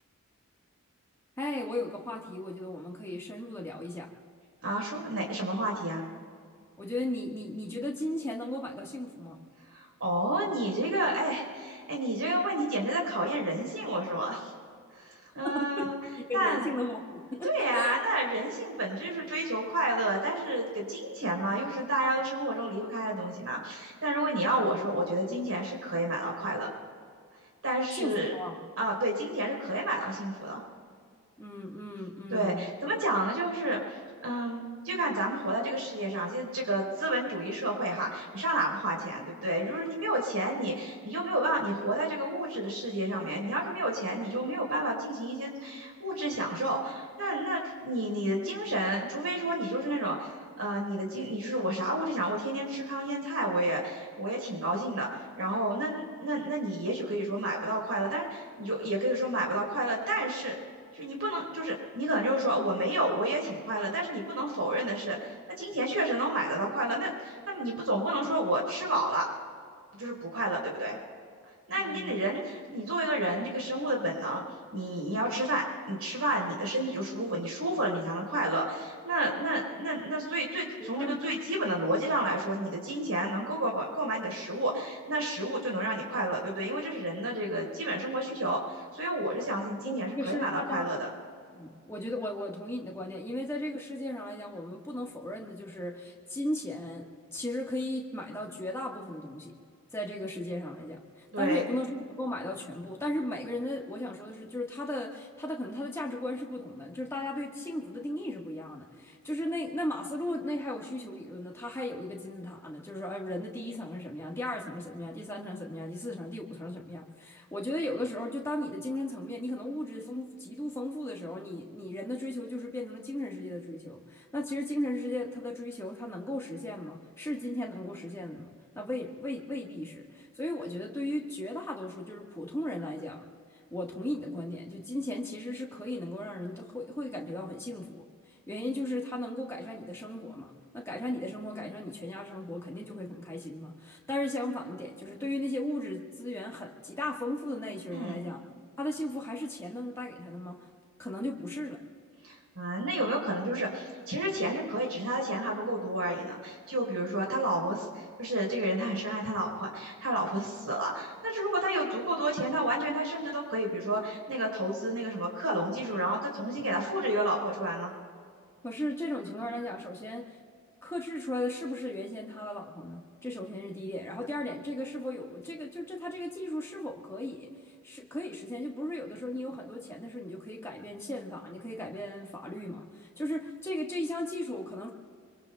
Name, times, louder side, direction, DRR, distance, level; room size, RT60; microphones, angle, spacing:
voice 1, 1.4-4.1 6.8-9.4 15.4-15.9 16.3-18.0 27.9-28.6 31.4-32.7 71.8-72.1 80.9-81.2 89.8-90.9 91.5-97.1 97.3-99.5 99.9-101.9 102.2-133.2 133.7-148.4 148.8-150.6 151.0-151.8 168.6-170.4 170.8-184.9, left 1 dB, 10° left, -1 dB, 1.5 m, -36 dB
voice 2, 4.6-6.0 9.7-14.5 14.9-15.9 16.3-16.7 17.4-26.7 27.6-28.3 28.8-30.6 32.3-60.6 60.9-69.3 69.9-71.0 71.7-74.4 74.7-91.1 101.3-101.6 147.9-148.2 152.2-167.9, right 1 dB, 80° right, 0 dB, 4.3 m, -30 dB
25.5 x 24.5 x 2.3 m, 2.2 s
head